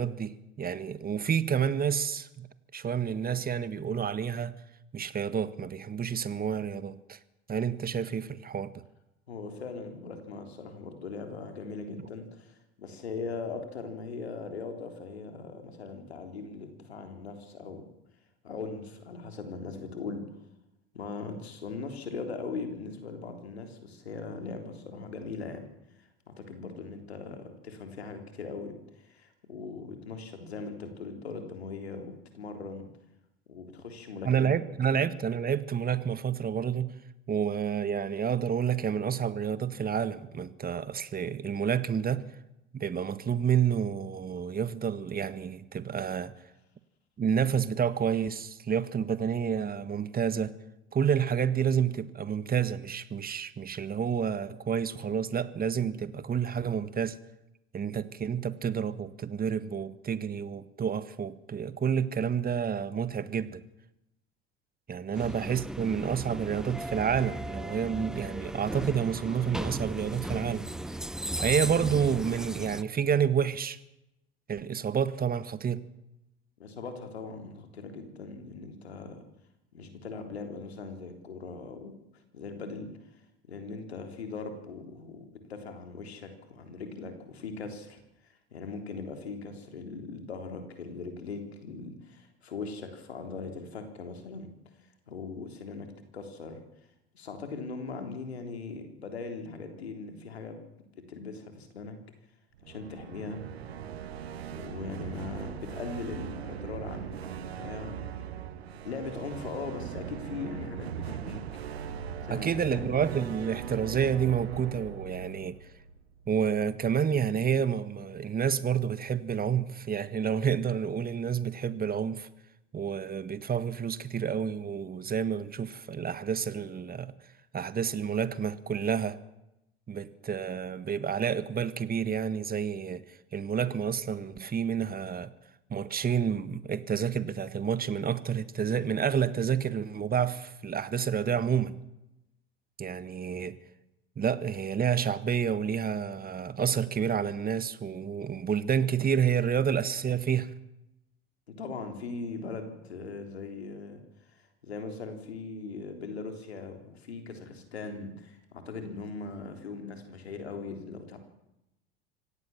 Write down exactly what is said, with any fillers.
دي يعني. وفي كمان ناس، شوية من الناس يعني بيقولوا عليها مش رياضات، ما بيحبوش يسموها رياضات. يعني انت شايف ايه في الحوار ده؟ هو فعلا الملاكمة الصراحة برضه لعبة جميلة جدا، بس هي أكتر ما هي رياضة فهي مثلا تعليم للدفاع عن النفس أو عنف على حسب ما الناس بتقول. ما تصنفش رياضة قوي بالنسبة لبعض الناس، بس هي لعبة الصراحة جميلة يعني. أعتقد برضه إن أنت بتفهم فيها حاجات كتير قوي، وبتنشط زي ما أنت بتقول الدورة الدموية، وبتتمرن وبتخش انا ملاكمات. لعبت انا لعبت انا لعبت ملاكمة فترة برضو. ويعني اقدر اقول لك هي من اصعب الرياضات في العالم. ما انت اصل الملاكم ده بيبقى مطلوب منه يفضل يعني تبقى النفس بتاعه كويس، لياقته البدنية ممتازة. كل الحاجات دي لازم تبقى ممتازة، مش مش مش اللي هو كويس وخلاص، لا لازم تبقى كل حاجة ممتازة. انت انت بتضرب وبتتضرب وبتجري وبتقف وكل الكلام ده متعب جدا. يعني انا بحس من اصعب الرياضات في العالم، لو هي يعني اعتقد هي مصنفة من اصعب الرياضات في العالم. فهي برضو من يعني في جانب وحش، الاصابات طبعا خطيرة. إصاباتها طبعا خطيرة جدا، إن أنت مش بتلعب لعبة مثلا زي الكورة أو زي البدل، لأن أنت في ضرب وبتدافع عن وشك وعن رجلك وفي كسر. يعني ممكن يبقى في كسر لظهرك لرجليك ل- في وشك في عضلة الفك مثلا، أو سنانك تتكسر. بس أعتقد إن هم عاملين يعني بدائل للحاجات دي، إن في حاجة بتلبسها في سنانك عشان تحميها، ويعني ما بتقلل الأضرار عن الحياة. لعبة عنف اه بس أكيد في يعني حاجات بتحميك زي ما أكيد قلت. الإجراءات الاحترازية دي موجودة، ويعني وكمان يعني هي م- م- الناس برضو بتحب العنف. يعني لو نقدر نقول الناس بتحب العنف وبيدفعوا فيه فلوس كتير قوي. وزي ما بنشوف الأحداث ال- أحداث الملاكمة كلها بت بيبقى عليها إقبال كبير. يعني زي الملاكمة أصلا في منها ماتشين، التذاكر بتاعت الماتش من أكتر التذاكر، من أغلى التذاكر المباعة في الأحداث الرياضية عموما. يعني لا هي ليها شعبية وليها أثر كبير على الناس، وبلدان كتير هي الرياضة الأساسية فيها. طبعا في بلد آه، زي آه، زي مثلا في بيلاروسيا وفي كازاخستان، أعتقد إن هم فيهم ناس مشاهير أوي لو تعرف.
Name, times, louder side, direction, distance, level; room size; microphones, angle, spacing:
voice 1, 0.0-2.5 2.7-4.5 4.9-7.2 7.5-8.7 34.3-36.9 37.3-42.3 42.7-46.3 47.2-50.5 50.9-57.2 57.7-63.6 64.9-70.7 71.4-73.8 74.5-75.8 112.3-115.6 116.3-122.3 122.7-127.1 127.5-129.2 129.9-135.3 135.7-141.8 142.8-143.6 144.2-150.5, right 7 dB, 30° right, 1.7 m, -29 dB
voice 2, 9.3-17.9 18.4-20.4 20.9-25.6 26.0-32.9 33.5-34.6 65.1-65.3 76.6-79.2 79.7-81.9 82.3-82.9 83.5-88.0 88.5-94.5 95.1-96.6 97.1-100.6 101.0-102.0 102.6-103.5 104.5-108.2 108.8-111.4 112.2-112.9 151.5-161.2, left 4 dB, 85° left, 3.8 m, -40 dB
sound 1, 65.1-72.8, right 1 dB, ahead, 0.7 m, -36 dB
sound 2, 102.5-116.6, right 8 dB, 85° right, 1.8 m, -40 dB
25.5 x 17.0 x 7.4 m
hypercardioid pair, 75°, 31 cm